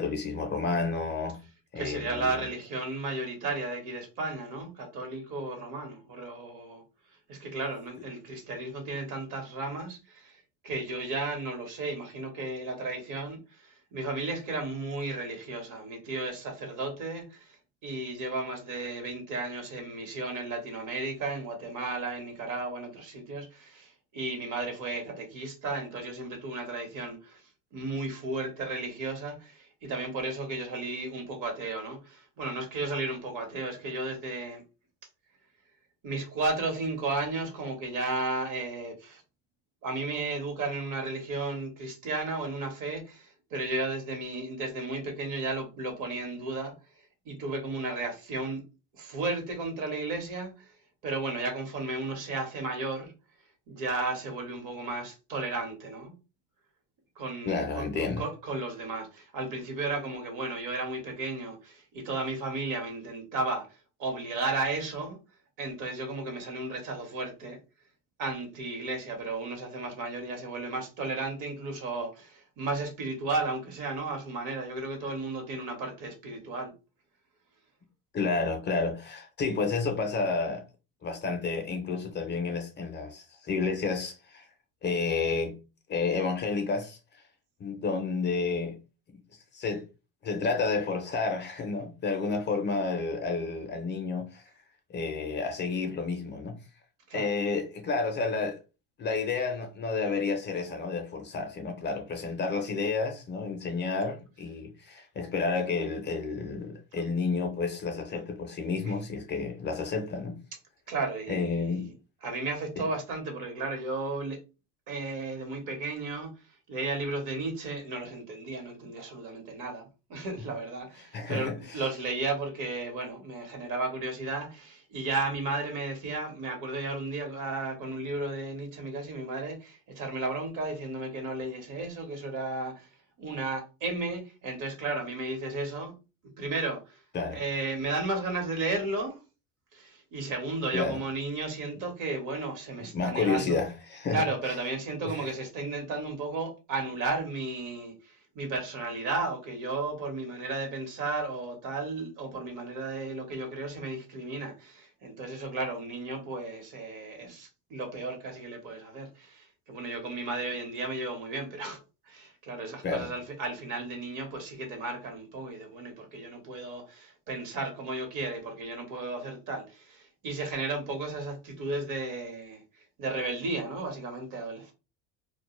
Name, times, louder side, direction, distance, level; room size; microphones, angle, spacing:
voice 1, 0.0-1.4 1.7-2.4 57.5-58.2 78.1-80.6 81.0-84.5 84.8-85.5 85.9-87.0 87.6-88.8 89.1-89.2 89.5-89.8 90.2-94.4 94.9-96.5 97.1-98.6 99.0-110.4 111.3-111.9 112.8-112.9 121.1-121.8 137.1-137.4 140.7-141.0 142.9-144.2 145.0-145.3 162.8-163.1, left 4 dB, 30° left, 0.4 m, -30 dB
voice 2, 1.7-6.8 7.3-17.6 17.8-27.4 27.7-34.6 36.0-39.2 39.8-46.7 47.2-48.6 48.9-50.7 51.0-53.1 53.7-56.1 57.2-63.7 64.0-65.2 65.6-67.6 68.2-76.7 97.1-97.3 108.8-108.9 110.9-111.8 112.2-114.4 114.9-116.3 116.7-132.9 133.2-135.9 136.4-137.0 137.3-139.2 139.7-143.6 144.1-161.8 162.1-172.6 173.0-174.7, right 3 dB, 55° right, 1.0 m, -34 dB
2.1 x 2.0 x 2.9 m
supercardioid pair, 105°, 38 cm